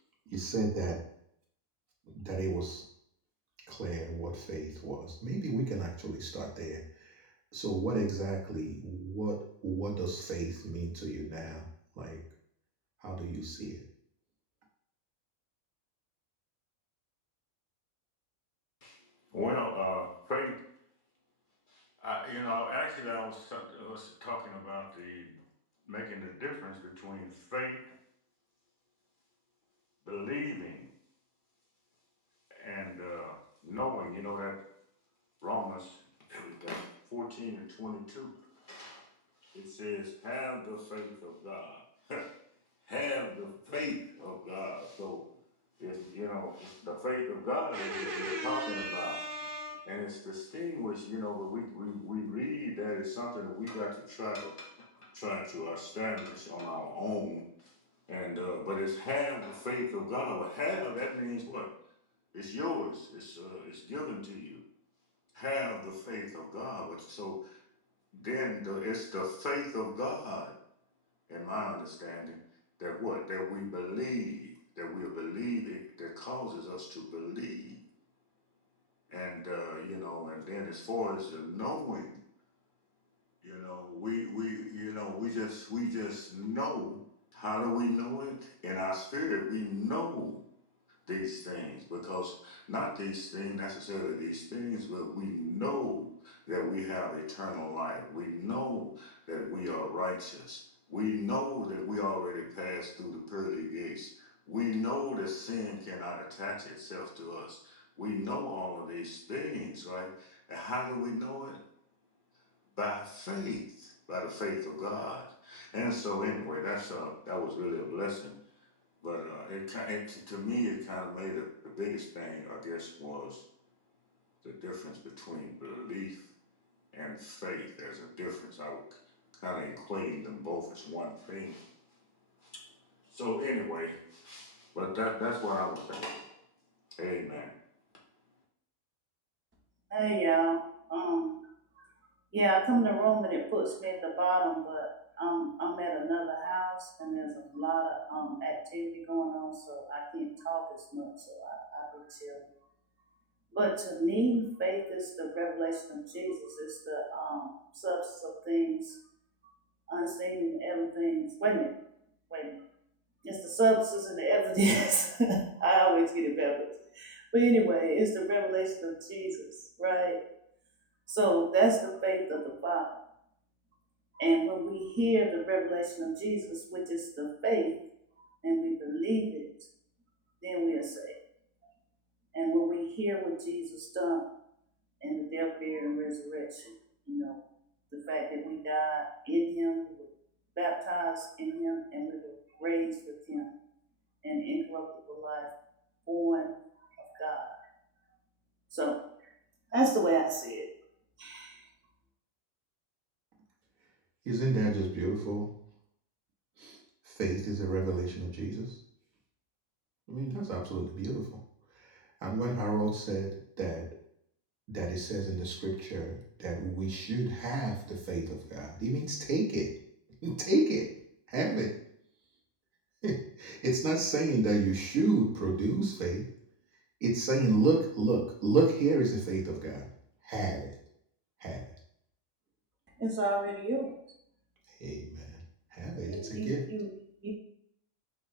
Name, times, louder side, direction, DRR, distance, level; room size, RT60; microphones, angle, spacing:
voice 1, 0.3-1.0 2.1-2.8 3.7-7.1 7.5-11.6 12.0-12.2 13.0-13.8 47.7-49.9 204.2-205.5 206.6-206.8 207.1-208.8 210.1-211.3 212.2-213.9 214.7-219.7 220.2-220.9 221.3-221.7 223.0-226.2 227.0-229.9 230.2-230.7 231.4-231.6 234.8-235.4 235.7-236.6, right 2 dB, 85° right, -1 dB, 1.4 m, -32 dB
voice 2, 19.3-20.6 21.7-25.4 25.9-27.8 30.1-30.9 32.6-33.4 33.6-34.6 35.4-36.0 36.3-38.3 38.6-39.1 39.4-41.8 42.1-42.3 42.9-45.2 45.8-49.2 49.9-57.7 58.1-61.7 62.3-64.6 65.3-67.6 68.1-70.5 71.3-72.4 72.8-77.8 79.1-82.2 83.4-87.0 87.3-90.4 91.1-100.6 100.9-111.6 112.8-118.4 119.0-123.4 124.4-126.3 126.9-129.0 129.4-131.7 132.4-132.7 133.1-136.4 136.9-137.5, left 2 dB, 45° left, -2 dB, 0.7 m, -37 dB
voice 3, 139.9-140.6 140.9-141.3 142.3-144.9 145.2-150.7 150.9-152.4 153.5-157.5 157.7-158.9 159.9-161.7 162.3-162.5 163.2-166.7 166.9-169.5 169.8-170.2 171.1-172.9 174.1-177.7 178.2-179.5 180.4-181.1 182.3-184.3 185.0-186.7 187.1-187.3 187.9-190.1 190.6-192.3 192.6-193.0 193.3-193.5 194.2-195.5 196.1-196.5 197.1-197.6 198.7-199.0 199.7-200.7 201.2-201.6 233.0-233.9 235.9-236.9 237.2-237.3, right 2 dB, 15° right, -1 dB, 0.4 m, -30 dB
5.3 x 2.0 x 4.0 m, 0.70 s
omnidirectional pair, 1.4 m